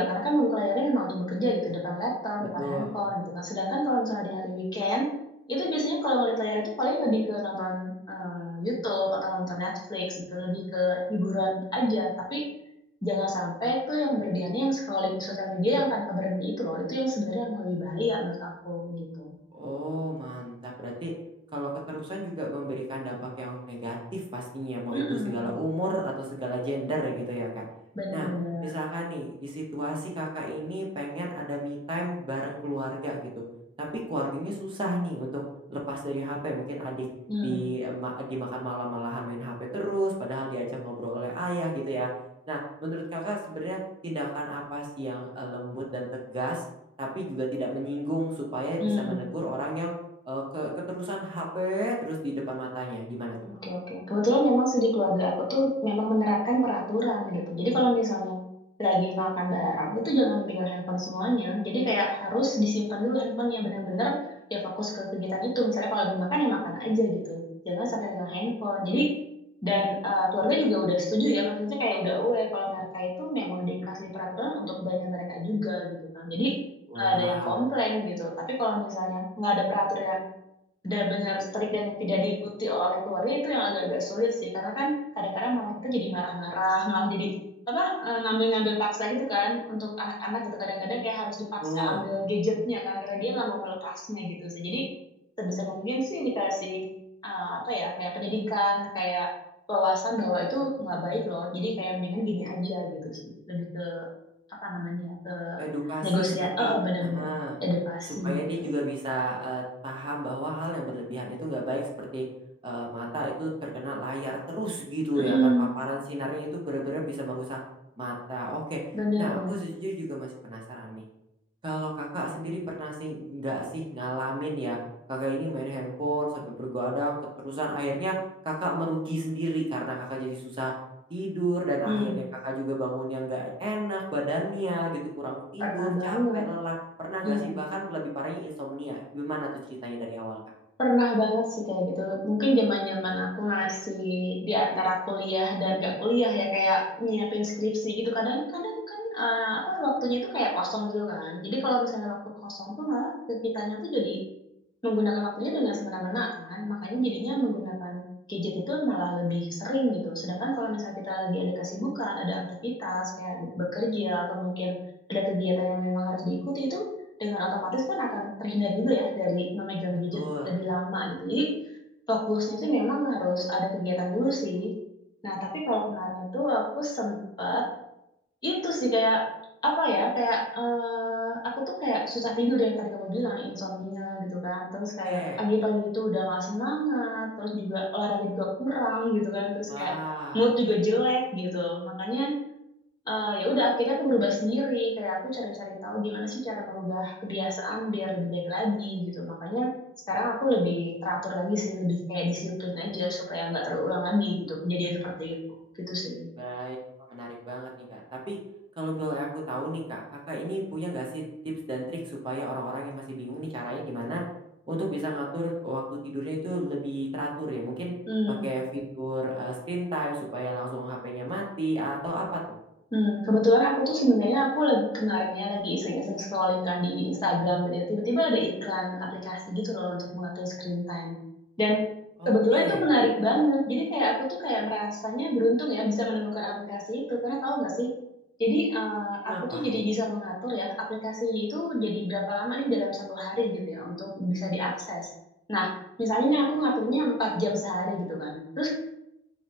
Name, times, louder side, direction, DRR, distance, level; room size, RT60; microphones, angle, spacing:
voice 1, 0.0-5.1 5.5-12.4 13.0-19.4 24.9-25.5 28.0-28.7 37.3-37.6 48.8-49.2 53.6-58.4 58.8-64.2 64.5-69.1 69.6-76.6 76.9-80.2 80.8-87.3 87.7-94.9 95.4-96.9 97.2-99.3 99.7-104.1 104.5-105.6 106.0-107.3 107.6-108.7 115.2-115.7 118.9-119.5 131.8-132.1 135.6-136.4 137.2-137.5 140.8-154.2 154.8-164.7 165.1-166.9 167.2-170.2 170.4-171.5 172.1-174.7 175.2-177.7 178.4-179.3 179.6-189.9 190.3-192.3 193.1-199.7 200.1-205.4 205.9-206.3 218.1-218.4 222.9-231.1 231.6-231.8 232.3-237.9 238.4-245.1 245.5-245.7 246.0-248.7, left 1 dB, 25° left, -2 dB, 0.8 m, -28 dB
voice 2, 2.6-3.0 19.5-21.1 21.5-27.6 28.1-28.3 28.6-33.4 33.8-35.4 35.7-37.1 37.4-42.1 42.5-46.6 47.0-49.9 50.3-53.4 76.9-77.6 91.6-92.0 105.6-106.7 107.0-107.6 108.2-112.3 112.6-117.6 118.0-118.8 119.2-121.1 121.6-124.8 125.1-127.2 127.4-130.7 131.1-139.5 139.8-140.4 170.1-170.5 184.8-185.4 189.7-190.4 206.4-206.8 207.1-208.4 208.8-214.2 214.7-217.9 218.4-222.6 232.2-232.8 239.2-239.6, right 1 dB, 30° right, -1 dB, 0.7 m, -32 dB
3.1 x 3.0 x 4.0 m, 0.82 s
head